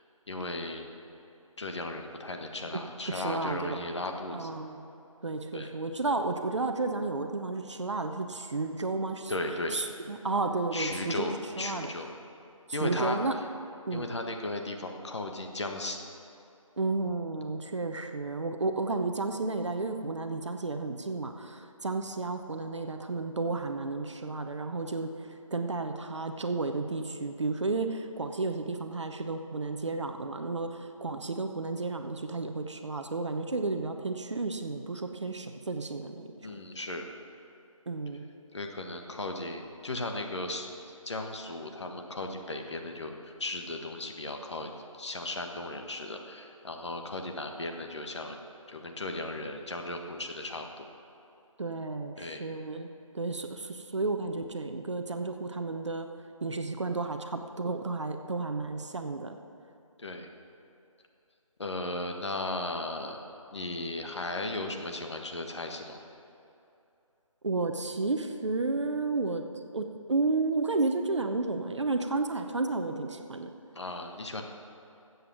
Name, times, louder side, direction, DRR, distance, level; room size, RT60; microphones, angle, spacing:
voice 1, 0.3-0.9 1.6-4.5 5.5-5.7 9.3-9.8 10.7-12.1 12.7-13.4 13.9-16.1 36.4-37.1 38.5-40.7 41.0-48.4 48.7-50.9 52.2-52.5 60.0-60.3 61.6-63.2 63.5-66.0 73.7-74.4, left 2 dB, 55° left, 3 dB, 1.4 m, -36 dB
voice 2, 3.1-3.8 4.3-4.8 5.2-9.3 9.7-11.9 12.8-13.3 13.9-14.1 16.8-25.1 25.5-30.7 31.0-36.3 37.9-38.2 51.6-52.9 53.1-56.1 56.4-59.4 67.4-69.4 69.7-73.5, right 3 dB, 55° right, 6 dB, 0.9 m, -32 dB
13.5 x 8.1 x 6.0 m, 2.8 s
figure-of-eight pair, 165°, 18 cm